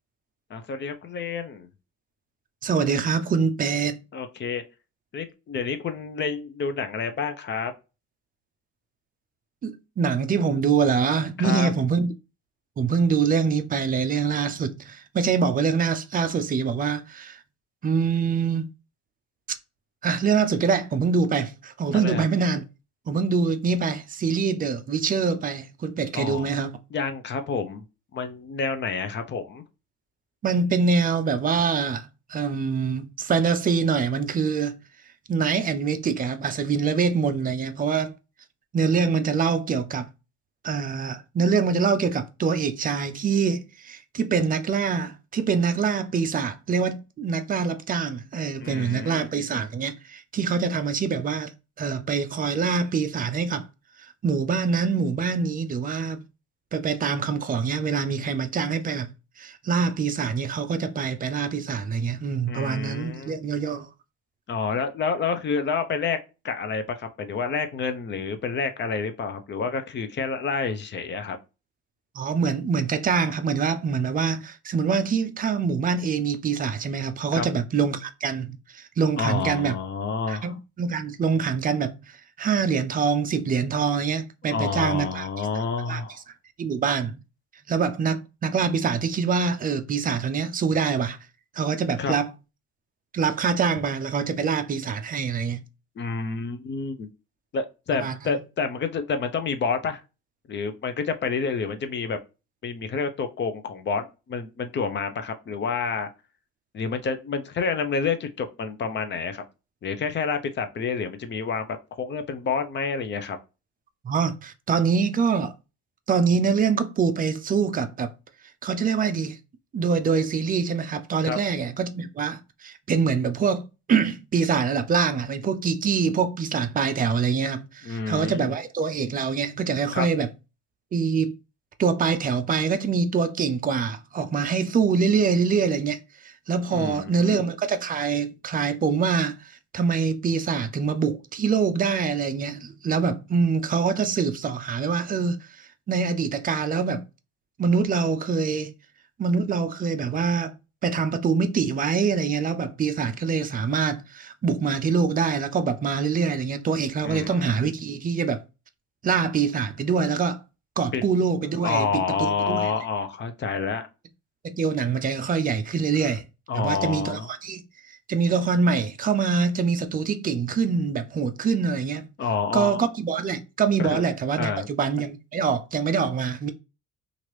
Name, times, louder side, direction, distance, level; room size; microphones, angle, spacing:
voice 1, 0.5-1.7 4.1-4.6 5.1-7.7 11.4-11.7 21.9-22.2 26.1-26.6 26.9-27.8 28.1-29.6 48.6-49.3 62.5-63.3 64.5-66.2 66.4-71.4 77.3-77.5 79.2-80.5 84.4-86.2 92.0-92.1 96.0-97.1 97.5-100.0 100.5-102.2 102.6-106.1 106.7-109.4 109.8-113.4 121.2-121.4 127.8-128.5 129.9-130.1 136.7-137.4 157.0-157.6 160.9-161.0 161.6-163.9 166.0-166.2 166.5-167.3 172.2-172.8 173.8-174.1 174.4-174.7, left 5 dB, 35° left, 0.6 m, -28 dB
voice 2, 2.6-4.0 9.6-12.1 12.8-17.4 17.8-18.7 20.0-22.6 23.1-26.8 30.4-34.8 35.3-38.1 38.7-40.1 40.6-53.7 54.2-56.2 56.7-63.9 72.2-79.8 80.3-82.0 82.4-85.3 85.9-86.0 86.6-87.2 87.7-91.2 91.6-92.3 93.1-95.6 98.0-98.3 114.0-115.5 116.1-118.1 118.6-119.4 119.7-123.6 123.9-130.3 130.9-131.3 131.8-136.0 136.5-139.4 139.7-147.0 147.6-148.7 149.2-150.5 150.8-158.4 159.0-160.4 160.8-162.7 164.4-166.2 166.5-167.6 168.1-172.1 172.5-176.5, right 5 dB, 30° right, 0.4 m, -24 dB
2.9 x 2.6 x 3.1 m
cardioid pair, 105°, 31 cm